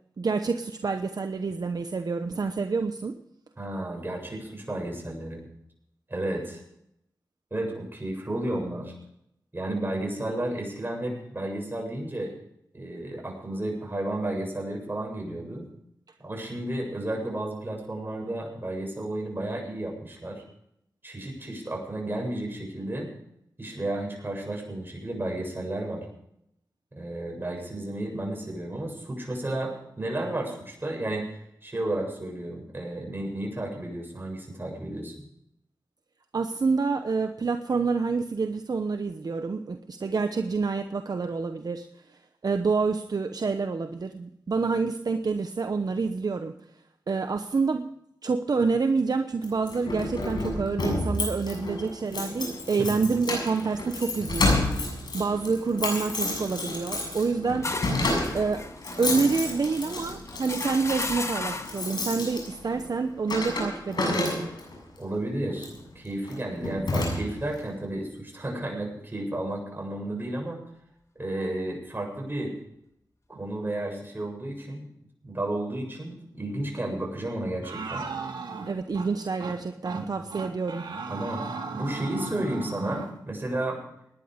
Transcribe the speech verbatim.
gerçek suç belgeselleri izlemeyi seviyorum. Sen seviyor musun? Ha, gerçek suç belgeselleri. Evet. Evet, o keyifli oluyor onlar. Yani belgeseller eskiden hep belgesel deyince e, aklımıza hep hayvan belgeselleri falan geliyordu. Ama şimdi özellikle bazı platformlarda belgesel olayını bayağı iyi yapmışlar. Çeşit çeşit aklına gelmeyecek şekilde hiç veya hiç karşılaşmadığım şekilde belgeseller var. E, belgesel izlemeyi ben de seviyorum ama suç mesela neler var suçta? Yani şey olarak söylüyorum. E, ne- neyi takip ediyorsun? Hangisini takip ediyorsun? Aslında e, platformlara hangisi gelirse onları izliyorum. İşte gerçek cinayet vakaları olabilir, e, doğaüstü şeyler olabilir. Bana hangisi denk gelirse onları izliyorum. E, aslında çok da öneremeyeceğim çünkü bazıları gerçekten çok ağır ve insanlara önerilecek şeyler değil. Eğlendirmiyor, tam tersine çok üzüyor. Bazı kurbanlar çocuk olabiliyor. O yüzden e, öneri değil ama hani kendi zevkime paylaşmış olayım. Sen de istersen onları da takip edebilirsin. Olabilir. Keyifli geldi. Yani farklı keyif derken tabii suçtan kaynaklı keyif almak anlamında değil ama eee, farklı bir konu veya işte şey olduğu için, dal olduğu için ilginç geldi. Bakacağım ona gerçekten. Evet, ilginçler gerçekten. Tavsiye ediyorum. Tamam. Bu şeyi söyleyeyim sana. Mesela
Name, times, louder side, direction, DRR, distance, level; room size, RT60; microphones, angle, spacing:
voice 1, 0.2-3.2 36.3-41.9 42.4-46.5 47.1-47.9 48.2-58.0 58.3-58.7 59.0-64.5 78.7-80.8, right 4 dB, 60° right, 7 dB, 0.9 m, -28 dB
voice 2, 3.6-5.5 6.1-6.6 7.5-8.9 9.5-12.3 12.7-15.7 16.2-20.4 21.0-23.1 23.6-26.1 26.9-31.3 31.6-35.1 52.8-53.1 65.0-70.6 71.2-72.5 73.3-74.9 75.2-78.0 80.0-80.1 81.1-81.4 81.7-83.8, right 1 dB, 30° right, 0 dB, 7.5 m, -32 dB
Keys jangling, 49.4-64.8 65.6-65.8 66.3-66.4 66.6-67.5, left 2 dB, 75° left, 7.1 m, -30 dB
sound 1, 57.2-61.9, left 2 dB, 40° left, 1.7 m, -36 dB
sound 2, 77.6-79.1 79.4-79.6 79.9-80.0 80.3-83.1, right 4 dB, 90° right, 2.5 m, -36 dB
18.5 x 11.0 x 5.1 m, 0.76 s
cardioid pair, 45°, 7 cm